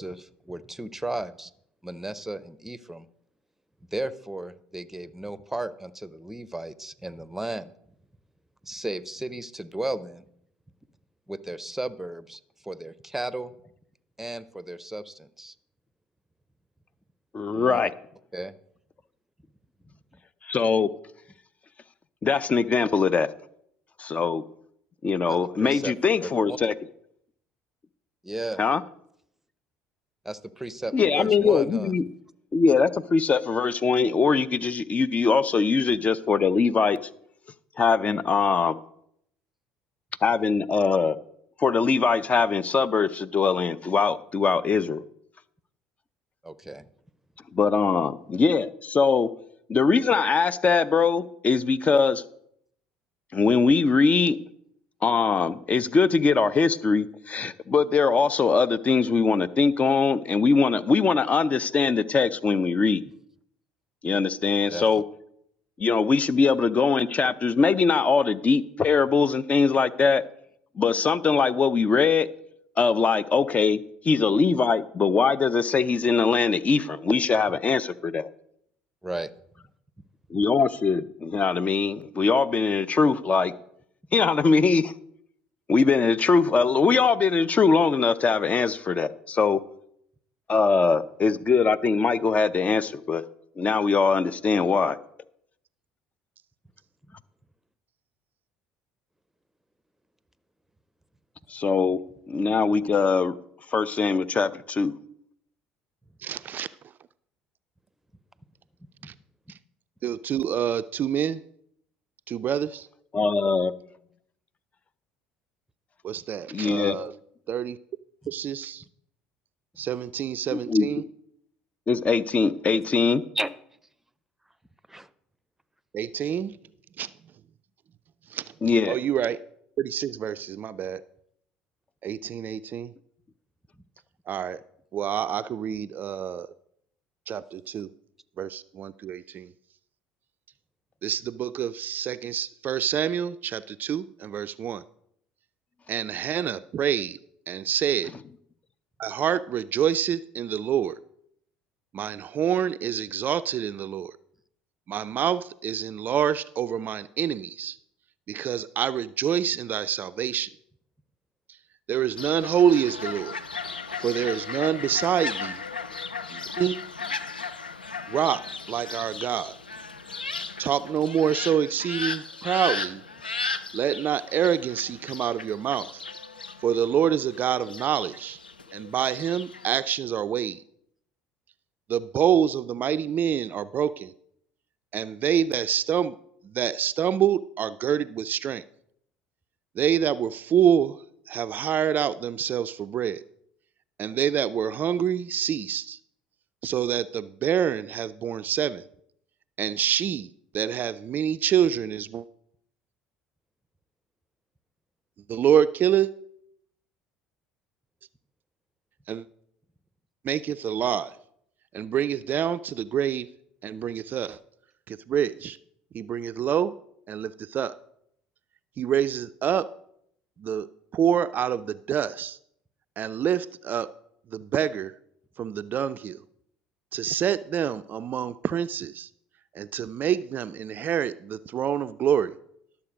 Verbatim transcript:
were two tribes, Manasseh and Ephraim. Therefore they gave no part unto the Levites in the land, save cities to dwell in, with their suburbs for their cattle and for their substance. Right. Okay. So that's an example of that. So, you know, made you think for a second. Yeah. Huh? That's the precept for yeah, verse I mean, one, huh? Yeah, that's a precept for verse one. Or you could just you could also use it just for the Levites having uh having uh for the Levites having suburbs to dwell in throughout throughout Israel. Okay. But um yeah, so the reason I asked that, bro, is because when we read, um, it's good to get our history, but there are also other things we want to think on, and we want to we want to understand the text when we read. You understand? Yeah. So, you know, we should be able to go in chapters, maybe not all the deep parables and things like that, but something like what we read of like, okay, he's a Levite, but why does it say he's in the land of Ephraim? We should have an answer for that. Right. We all should, you know what I mean? We all been in the truth, like, you know what I mean? We've been in the truth. Uh, we all been in the truth long enough to have an answer for that. So uh, it's good. I think Michael had the answer, but now we all understand why. So now we got First Samuel chapter two. Still two uh two men, two brothers. Uh, What's that? yeah, Uh, thirty verses, seventeen, seventeen, it's eighteen, eighteen. eighteen. Yeah, Oh, you right. thirty-six verses. My bad. eighteen, eighteen. All right. Well, I, I could read uh chapter two, verse one through eighteen. This is the book of Second, First Samuel, chapter two, and verse one. And Hannah prayed and said, "My heart rejoiceth in the Lord. Mine horn is exalted in the Lord. My mouth is enlarged over mine enemies, because I rejoice in thy salvation. There is none holy as the Lord, for there is none beside thee, rock like our God. Talk no more so exceeding proudly. Let not arrogancy come out of your mouth. For the Lord is a God of knowledge, and by him actions are weighed. The bows of the mighty men are broken, and they that stum- that stumbled are girded with strength. They that were full have hired out themselves for bread, and they that were hungry ceased, so that the barren hath borne seven, and she that hath many children is one. The Lord killeth and maketh alive, and bringeth down to the grave, and bringeth up. He maketh rich, he bringeth low, and lifteth up. He raiseth up the poor out of the dust, and lift up the beggar from the dunghill, to set them among princes, and to make them inherit the throne of glory.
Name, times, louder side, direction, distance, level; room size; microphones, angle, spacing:
voice 1, 0.0-1.5 1.8-3.1 3.9-7.7 8.6-10.3 11.3-13.5 14.2-15.5 17.5-17.8 18.3-18.5 25.3-25.9 26.2-26.6 28.2-28.6 30.2-31.9 46.4-46.9 64.7-64.9 79.0-79.3 109.0-109.1 123.3-123.5 124.9-125.1, right 2 dB, 5° right, 0.7 m, -34 dB
voice 2, 17.3-17.9 20.4-20.9 22.2-23.3 24.0-24.4 25.0-26.7 28.6-28.8 30.9-32.0 32.5-37.0 37.8-38.8 40.2-41.2 41.6-45.0 47.5-49.3 49.7-52.2 53.3-54.4 55.0-63.0 64.0-65.0 65.8-70.2 70.8-72.3 72.8-73.8 74.0-78.3 80.3-83.5 84.1-84.9 85.7-89.6 90.5-93.2 93.6-95.0 101.5-102.0 102.3-103.4 103.7-104.9 113.1-113.7 116.5-117.0 120.5-120.9 121.9-123.2 128.6-128.9, left 5 dB, 30° left, 0.5 m, -22 dB
voice 3, 106.2-106.7 109.0-109.1 110.0-111.4 112.3-112.9 116.0-117.1 117.5-117.8 118.3-118.8 119.8-121.0 125.9-126.6 127.0-127.1 128.3-128.5 128.9-129.4 129.8-131.0 132.0-132.9 134.3-134.6 134.9-136.5 137.3-137.9 138.4-139.5 141.0-144.8 145.9-147.2 147.5-148.1 149.0-151.0 151.9-154.2 154.9-157.8 158.3-160.5 161.5-161.6 161.9-163.4 164.0-165.6 166.3-166.8 168.1-168.4 168.7-169.5 170.6-173.0 173.7-176.0 176.6-178.4 178.7-180.6 181.9-184.1 184.9-186.2 186.4-188.6 189.8-193.2 194.0-196.0 196.6-198.9 199.6-202.3 205.3-206.1 209.1-209.3 210.2-211.2 211.7-213.3 213.6-214.4 214.9-215.6 215.9-216.7 217.1-217.8 218.8-219.7 220.4-222.4 223.0-223.9 224.3-224.9 225.4-226.2 226.9-229.1 229.5-232.4, right 9 dB, 40° right, 0.3 m, -26 dB
Fowl, 162.2-179.8, left 4 dB, 90° left, 0.5 m, -36 dB
11.5 x 7.0 x 5.1 m
figure-of-eight pair, 60°, 5 cm